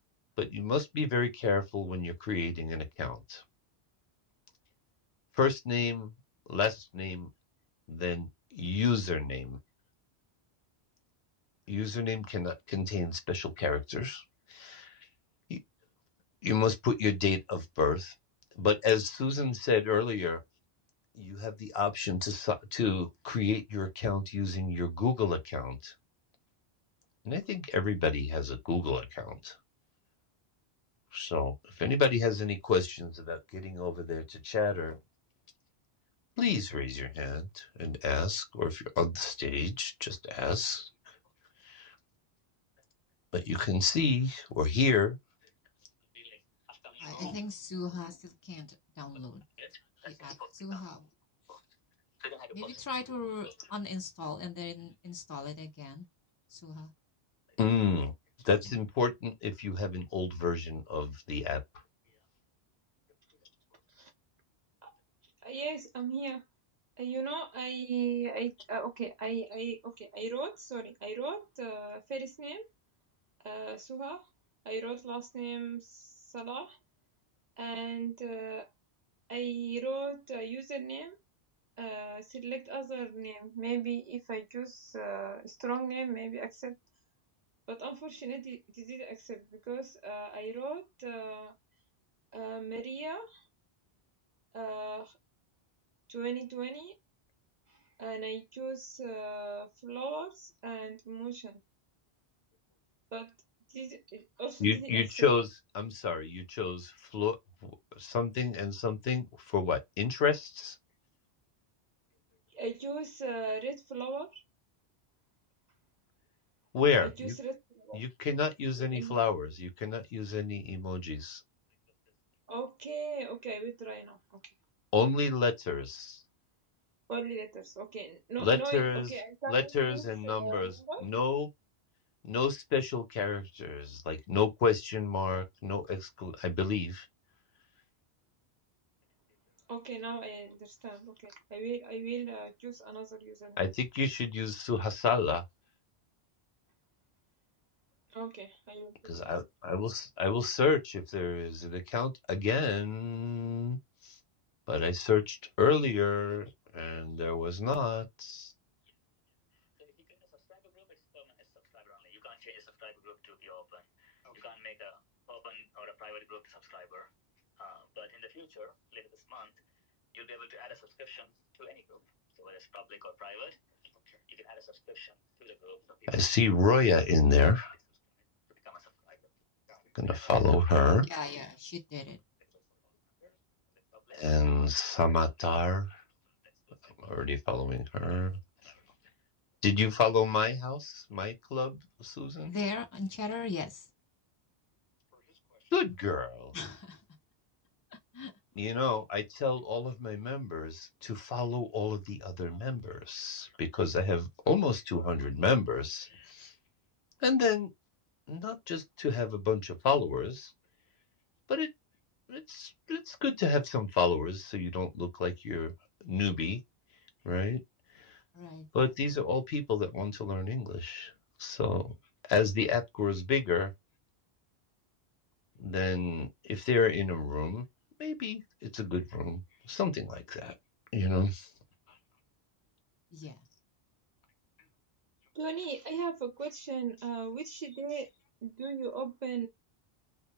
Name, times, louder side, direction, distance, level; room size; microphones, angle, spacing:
voice 1, 0.4-3.4 5.4-6.1 6.5-7.3 7.9-9.6 11.7-14.2 14.5-14.9 15.5-15.6 16.4-18.1 18.6-20.4 21.2-25.9 27.2-29.6 31.1-35.0 36.4-40.9 41.6-41.9 43.3-45.2 46.2-46.4 46.7-47.4 49.6-49.7 50.2-50.3 50.7-50.8 51.5-51.6 52.2-52.7 57.6-58.1 58.4-61.6 104.6-105.5 105.7-107.4 107.6-107.7 108.0-110.7 116.7-117.3 117.9-121.4 124.9-126.2 128.4-129.1 129.5-130.7 131.0-131.5 132.2-137.1 143.6-145.4 149.1-153.8 154.0-154.1 154.7-156.4 156.7-158.5 161.1-161.2 161.9-162.0 162.2-163.1 163.4-163.8 164.4-164.9 165.3-166.4 166.7-167.0 167.6-169.0 169.3-169.5 170.1-170.8 171.1-171.2 171.6-171.7 172.4-173.5 174.5-174.6 175.0-175.1 175.4-175.8 176.0-177.8 179.9-181.1 184.1-186.0 186.8-188.4 188.6-188.7 189.6-192.5 195.7-196.5 198.6-206.5 207.2-207.7 208.3-210.5 211.5-211.7 212.3-215.7 216.0-216.6 217.2-217.6 217.9-218.1 218.7-221.1 221.4-221.9 222.3-223.7 225.6-227.6 228.0-229.4 229.7-230.5 230.9-231.5, left 5 dB, 70° left, 0.9 m, -30 dB
voice 2, 47.0-49.4 50.2-51.1 52.5-56.1 56.5-56.9 181.1-182.2 192.5-193.9 196.5-197.0 198.1-198.3 218.3-218.9 233.1-233.4, left 4 dB, 25° left, 0.4 m, -39 dB
voice 3, 65.4-66.4 67.0-72.7 73.4-74.3 74.6-76.8 77.6-78.7 79.3-81.2 81.8-86.8 87.7-91.5 92.3-93.4 94.5-95.1 96.1-96.9 97.7-101.6 103.1-103.3 103.7-105.0 112.5-114.4 117.0-118.0 118.8-119.2 122.5-124.2 124.4-124.5 127.1-131.1 139.7-143.7 148.1-149.3 235.3-238.1 238.4-239.5, right 5 dB, 55° right, 0.5 m, -38 dB
2.3 x 2.2 x 2.8 m
omnidirectional pair, 1.1 m